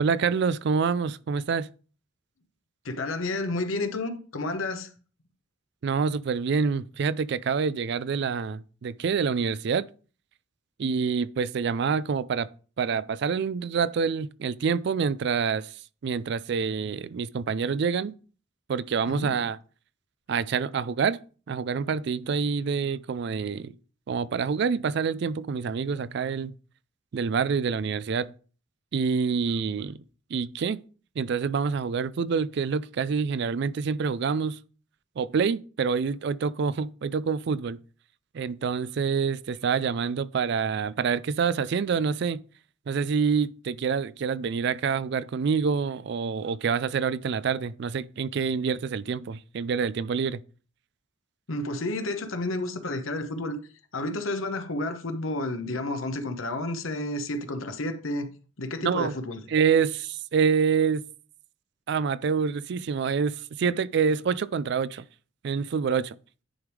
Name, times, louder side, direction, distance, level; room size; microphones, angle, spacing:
voice 1, 0.0-1.7 5.8-9.9 10.8-12.5 12.8-15.7 16.0-18.1 18.7-19.6 20.3-21.2 21.5-23.7 24.1-26.5 27.1-28.3 28.9-30.0 30.3-30.8 31.2-34.6 35.2-37.8 38.3-42.4 42.9-50.4 58.8-59.1 59.5-61.1 61.9-65.0 65.4-66.1, right 6 dB, 60° right, 0.4 m, -27 dB
voice 2, 2.8-4.9 19.1-19.3 51.5-53.6 53.9-58.3 58.6-59.4, left 2 dB, 90° left, 1.0 m, -31 dB
9.8 x 3.5 x 4.8 m
head